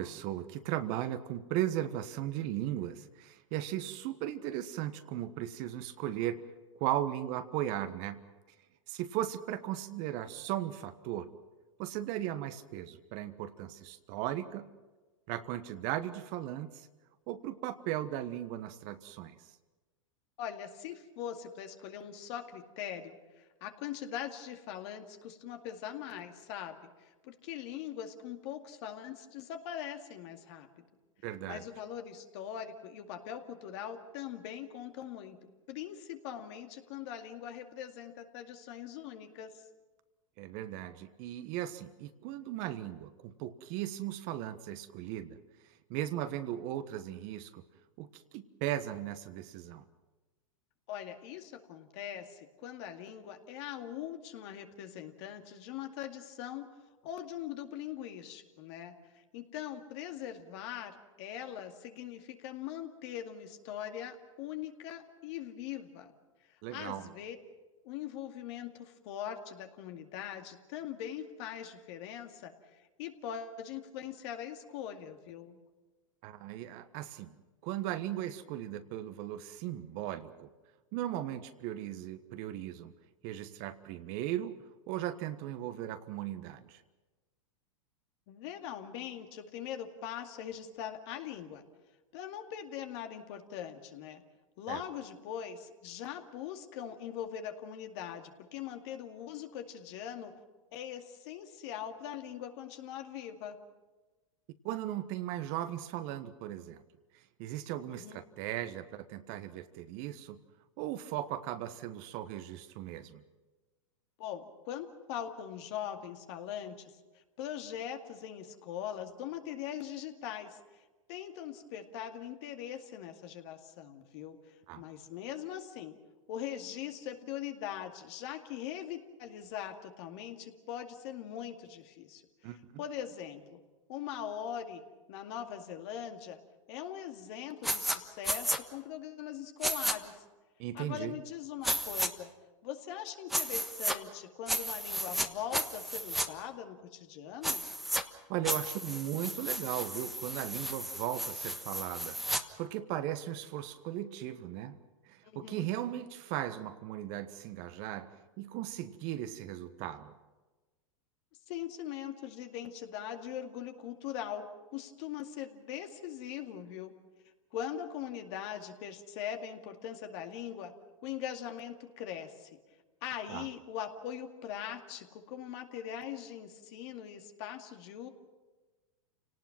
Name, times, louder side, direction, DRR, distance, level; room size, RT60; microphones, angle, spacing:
voice 1, 0.0-6.4 6.8-8.2 8.9-11.3 11.8-14.6 15.3-16.7 17.3-19.4 31.2-31.6 40.4-45.4 45.9-47.6 48.0-49.8 66.6-67.1 76.2-77.3 77.6-80.5 80.9-82.9 83.2-84.5 84.9-86.8 94.7-94.8 104.6-106.8 107.4-110.4 110.8-113.2 124.7-124.8 132.4-132.8 140.6-141.2 148.3-154.8 155.1-160.1 173.3-173.5, right 12 dB, 50° right, 11 dB, 1.4 m, -37 dB
voice 2, 20.4-30.8 31.5-39.6 50.9-56.7 57.0-66.1 66.7-67.4 67.8-72.5 73.0-75.6 88.3-91.6 92.1-94.2 94.6-100.3 100.7-103.6 107.9-108.2 114.2-120.6 121.1-126.0 126.3-132.2 132.8-133.6 133.9-134.8 135.1-136.4 136.7-140.2 140.7-142.3 142.6-147.6 155.2-155.7 161.5-164.4 164.7-166.9 167.5-170.7 171.0-172.5 173.0-178.1, left 10 dB, 55° left, 5 dB, 2.3 m, -41 dB
sound 1, 137.6-138.0 138.2-138.6 139.6-139.9 141.6-142.1 143.3-144.0 144.5-145.3 145.5-146.3 147.4-148.0 148.4-152.4, equal, ahead, 1.3 m, -33 dB
29.0 x 18.5 x 6.0 m, 1.2 s
hypercardioid pair, 110°, 17 cm